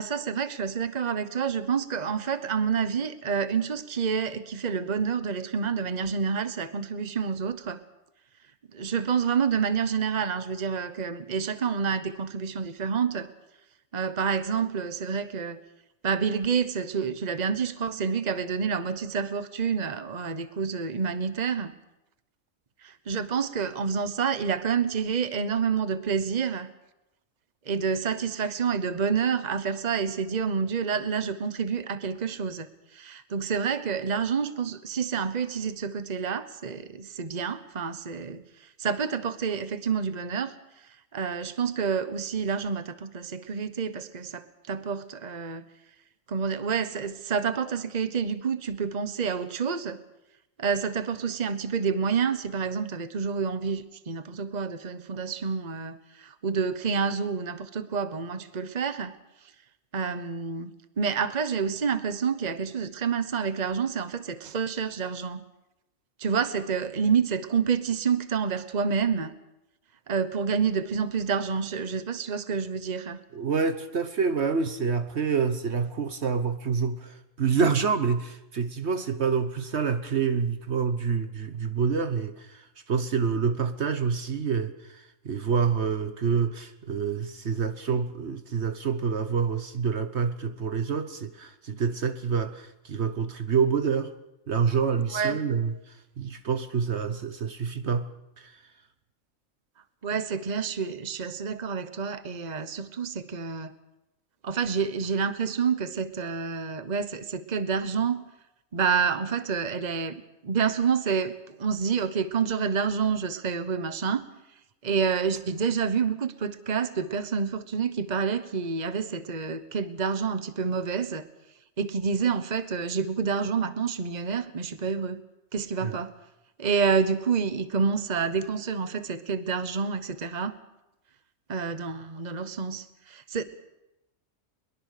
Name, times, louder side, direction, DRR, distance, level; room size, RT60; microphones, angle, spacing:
voice 1, 0.0-7.8 8.7-13.3 13.9-15.6 16.0-21.7 22.8-26.7 27.7-32.7 32.9-38.4 38.8-40.5 41.1-45.6 46.3-50.0 50.6-59.1 59.9-65.4 66.2-69.3 70.1-73.2 95.1-95.4 100.0-103.7 104.4-108.2 108.7-114.2 114.8-121.3 121.8-125.2 125.5-126.1 126.6-130.5 131.5-133.4, right 6 dB, 35° right, 12 dB, 1.2 m, -28 dB
voice 2, 73.3-94.1 94.5-95.7 96.2-98.1 98.4-98.5 125.8-126.0, right 6 dB, 60° right, 10 dB, 1.3 m, -27 dB
22.5 x 22.0 x 6.7 m, 0.92 s
omnidirectional pair, 1.3 m